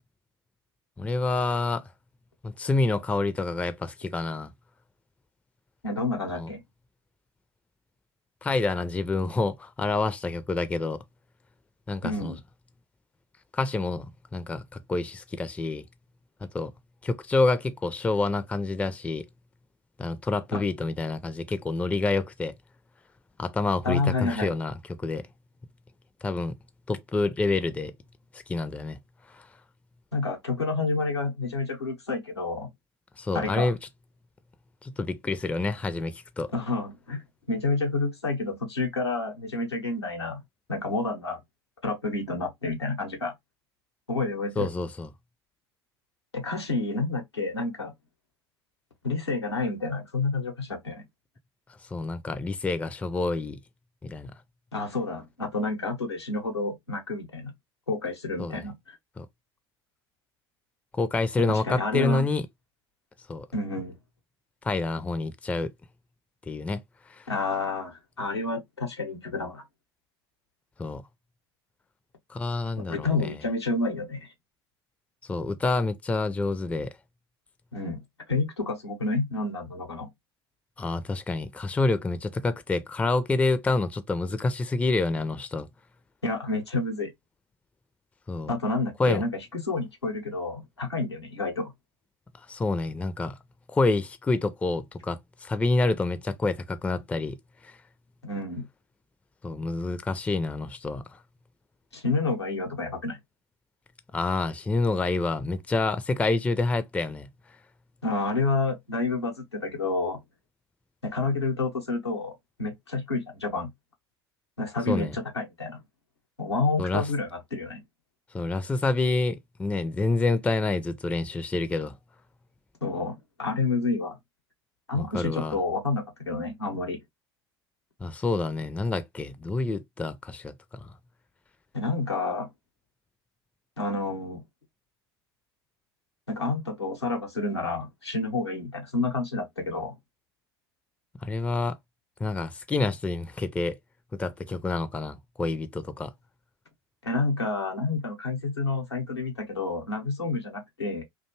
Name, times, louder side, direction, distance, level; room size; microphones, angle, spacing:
voice 1, 1.0-1.9 2.4-4.5 6.3-6.5 8.4-11.0 11.9-12.4 13.5-15.8 16.5-16.7 17.0-19.3 20.0-22.5 23.4-25.2 26.2-26.6 26.9-27.9 28.3-29.0 29.3-29.5 33.2-33.8 34.8-36.5 44.6-45.1 51.9-53.6 54.0-54.3 58.4-58.7 59.2-59.3 61.0-62.4 63.3-63.5 64.6-65.7 66.5-66.8 67.1-67.3 70.8-71.0 72.3-73.3 75.3-76.9 80.8-85.7 88.3-88.5 89.0-89.2 92.5-93.4 93.7-97.4 97.6-97.8 99.4-101.2 104.1-107.3 114.9-115.2 116.8-117.1 118.3-122.0 124.9-125.6 128.0-130.9 141.2-141.8 142.2-143.8 144.1-146.1, left 3 dB, 10° left, 0.4 m, -28 dB
voice 2, 5.8-6.6 12.0-12.4 20.5-20.6 23.8-24.5 30.1-32.7 33.3-33.7 36.5-37.2 37.5-40.4 40.7-41.4 41.8-43.3 44.1-44.7 46.3-47.9 49.0-51.0 54.7-57.5 57.9-58.7 61.5-62.3 63.5-64.0 67.3-69.6 72.9-74.3 77.7-78.0 78.3-80.1 86.2-87.1 88.5-91.7 98.2-98.7 101.9-103.2 108.0-110.2 111.0-112.3 112.6-113.7 114.6-115.8 116.4-117.8 122.8-124.2 124.9-127.0 131.7-132.5 133.8-134.4 136.3-140.0 147.0-151.0, left 3 dB, 90° left, 0.9 m, -29 dB
2.5 x 2.2 x 2.9 m
figure-of-eight pair, 75°, 13 cm